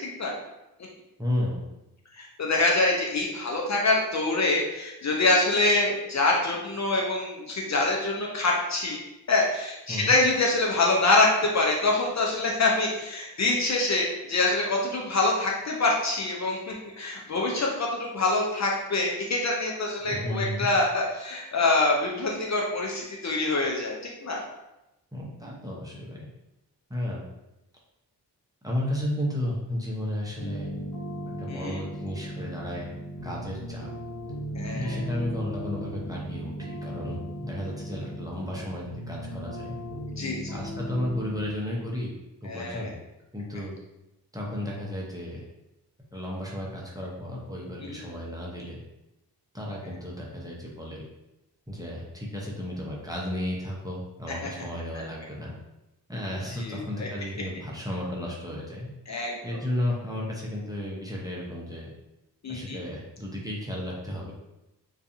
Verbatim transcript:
ঠিক না? হুম। তো দেখা যায় যে এই ভালো থাকার দৌড়ে যদি আসলে যার জন্য এবং যাদের জন্য খাটছি, হ্যাঁ? হুম। সেটাই যদি আসলে ভালো না রাখতে পারি, তখন তো আসলে আমি দিন শেষে যে আসলে কতটুকু ভালো থাকতে পারছি এবং ভবিষ্যৎ কতটুকু ভালো থাকবে, এটা নিয়ে তো আসলে খুব হুম। একটা আ বিভ্রান্তিকর পরিস্থিতি তৈরি হয়ে যায়। ঠিক না? হুম, তা তো অবশ্যই ভাই। হ্যাঁ, আমার কাছেও কিন্তু জীবনে আসলে একটা বড় হুম। জিনিস হয়ে দাঁড়ায় কাজের চাপ। যে হ্যাঁ, সেটা আমি কোনো না কোনোভাবে কাটিয়ে উঠি। কারণ দেখা যাচ্ছে যে লম্বা সময় যদি কাজ করা যায়। জি, জি, জি। কাজটা তো আমরা পরিবারের জন্যই করি, উপার্জন। হ্যাঁ, কিন্তু তখন দেখা যায় যে একটা লম্বা সময় কাজ করার পর পরিবারকে হুম, সময় না দিলে তারা কিন্তু দেখা যায় যে বলে যে, "ঠিক আছে তুমি তোমার কাজ নিয়েই থাকো, আমাকে সময় দেওয়া লাগবে না।" হ্যাঁ, তো জি তখন দেখা যায় কিন্তু ভাই। ভারসাম্যটা নষ্ট হয়ে যায়। এর একদম। জন্য আমার কাছে কিন্তু এই বিষয়টা এরকম যে হুম, আসলে হুম। দুদিকেই খেয়াল রাখতে হবে।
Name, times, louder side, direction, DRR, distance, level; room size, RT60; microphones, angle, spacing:
voice 1, 0.0-0.3 2.2-9.0 9.3-24.4 31.5-31.8 34.6-35.0 40.2-40.5 42.5-42.9 47.8-48.0 56.6-57.1 59.1-59.3 62.4-62.8, left 2 dB, 40° left, -1 dB, 0.5 m, -25 dB
voice 2, 1.2-1.6 9.9-10.1 20.0-20.7 25.1-26.2 26.9-27.2 28.6-30.7 31.4-32.9 33.2-33.9 34.7-39.8 40.5-42.9 43.3-43.7 44.3-45.4 46.1-48.8 49.5-51.0 51.7-55.5 56.1-58.9 59.4-61.9 62.5-64.3, left 1 dB, 10° right, -4 dB, 0.7 m, -33 dB
sound 1, 30.4-41.5, equal, 60° left, 1.3 m, -37 dB
2.6 x 2.4 x 2.5 m, 0.95 s
cardioid pair, 50°, 42 cm